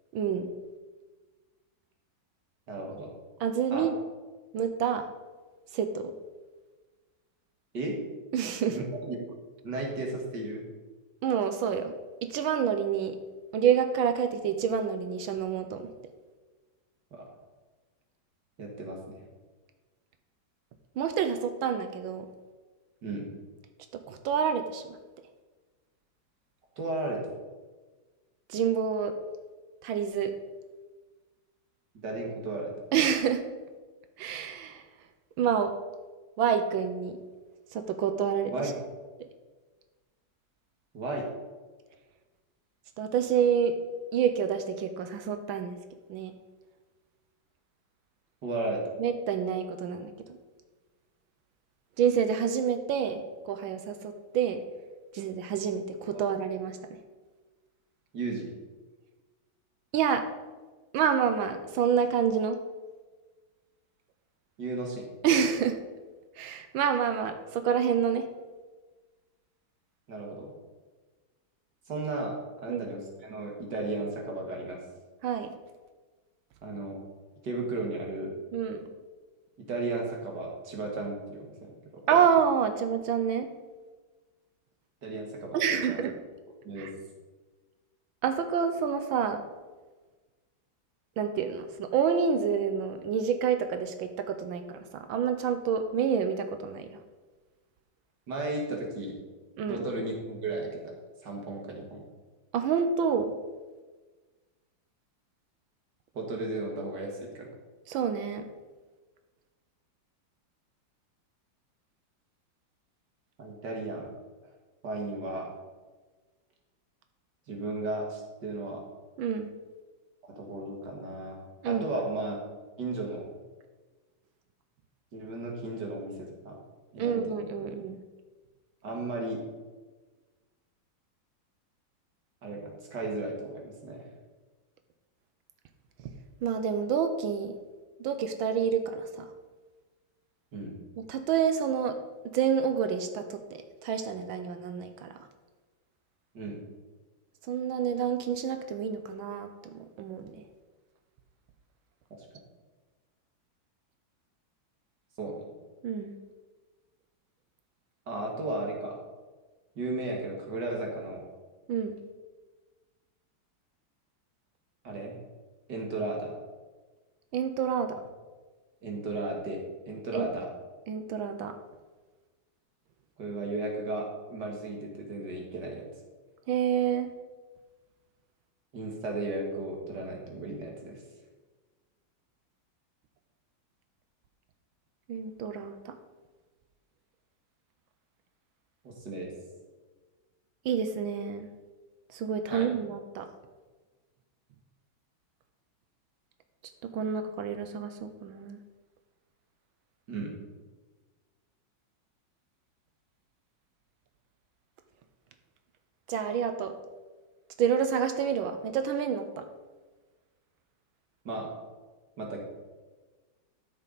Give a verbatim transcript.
うん。なるほど。あずみ、あ、むた、せと。え内定させている。もうそうよ。一番乗りに、留学から帰ってきて一番乗りに一緒に飲もうと思って。あ、やってますね。もう一人誘ったんだけど、うん。ちょっと断られてしまって。断られた。人望足りず。誰に断られたまあ、Y 君にちょっと断られてしまって。Y? ちょっと私、勇気を出して結構誘ったんですけどね。断られた。めったにないことなんだけど。人生で初めて後輩を誘って、人生で初めて断られましたね。ユージ。いや、まあまあまあ、そんな感じの。ユーのシン。まあまあまあ、そこら辺のね。なるほど。そんなあなたにおすすめのイタリアン酒場があります。はい。あの、池袋にあるうん。イタリアン酒場、千葉ちゃんっていうお店なんだけど、ああ、千葉ちゃんね。イタリアン酒場、千葉ちゃんです。あそこ、そのさ、なんていうの、その大人数の二次会とかでしか行ったことないからさ、あんまちゃんとメニュー見たことないよ。前行った時、うボトん。ルにほんぐらい開けた。さんぼんかにほん。あ、ほんと。ボトルで飲んだ方が安いから。そうね。あイタリアン、ワインは自分が知ってるのはうん。あところかな。うあとん。はまあ、近所の、自分の近所のお店とかにうんなるうんと、うんあんまり、あれが使いづらいと思いますね。うん。まあでも同期、同期ふたりいるからさ、うん。もうたとえその全おごりしたとって大した値段にはなんないから、うん。そんな値段気にしなくてもいいのかなって思う思うね。確かに。そう。うん。あ、あとはあれか。有名やけど、神楽坂の、うん。あれ、エントラーダ。エントラーダ。エントラーデ、エントラーエ、ダ。エントラーダ。これは予約が埋まりすぎてて全然行けないやつ。へえ。インスタで予約を取らないと無理なやつです。エントラーダ。おすすめです。いいですね。すごいたはめにい。なった。ちょっとこの中からいろいろ探そうかな。うん。じゃあありがとう。ちょっといろいろ探してみるわ。めっちゃためになった。まあ、また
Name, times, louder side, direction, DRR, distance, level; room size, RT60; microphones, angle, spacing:
voice 1, 0.1-0.5 3.4-4.0 4.5-5.1 5.7-6.1 8.3-8.9 11.2-11.9 12.2-13.2 13.5-15.9 21.0-22.3 23.9-25.0 28.5-29.1 29.8-30.3 32.9-33.4 34.2-34.8 35.4-35.7 36.4-37.2 37.7-38.5 39.2-39.3 43.0-43.8 44.1-45.8 46.1-46.3 49.0-50.1 52.0-54.6 55.1-56.8 59.9-60.2 60.9-62.6 65.2-65.8 66.4-68.3 72.7-72.8 75.2-75.5 78.5-78.9 82.1-83.5 85.5-86.1 86.8-86.9 88.2-89.4 91.2-96.9 99.6-99.9 102.5-103.3 107.9-108.4 119.2-119.5 121.6-121.8 127.0-128.0 136.4-137.5 138.0-139.3 141.1-142.0 142.3-145.1 147.5-150.3 155.8-156.2 161.7-162.0 167.3-168.0 170.1-170.3 170.9-171.5 176.5-177.1 185.1-185.9 190.6-191.5 192.1-193.3 196.9-198.6 206.1-206.7 207.6-209.4, right 7 dB, 85° right, 8 dB, 1.5 m, -28 dB
voice 2, 2.7-3.1 3.7-3.9 7.7-8.0 8.7-9.2 9.6-10.6 17.1-17.2 18.6-19.2 23.0-23.3 26.8-27.2 31.9-32.7 38.5-38.7 40.9-41.3 48.4-48.8 56.1-56.3 58.1-58.5 64.6-65.1 70.1-70.5 71.9-74.8 76.6-77.0 77.4-78.3 79.6-82.0 85.0-86.0 86.6-86.9 98.3-99.2 99.6-100.9 101.2-102.0 106.1-107.5 113.4-114.1 114.8-115.5 117.5-118.8 120.3-122.4 122.8-123.3 125.1-126.6 126.9-127.1 128.8-129.4 132.4-134.1 140.5-140.7 146.3-146.6 155.2-155.5 158.1-159.0 159.8-161.2 164.8-165.2 165.7-166.3 168.8-169.6 169.9-170.5 173.2-175.8 178.7-181.0 188.8-189.3 192.5-192.7 200.1-200.3 211.3-211.5 212.2-212.4, right 2 dB, 60° right, 0 dB, 2.3 m, -34 dB
12.5 x 6.6 x 4.1 m, 1.3 s
omnidirectional pair, 2.2 m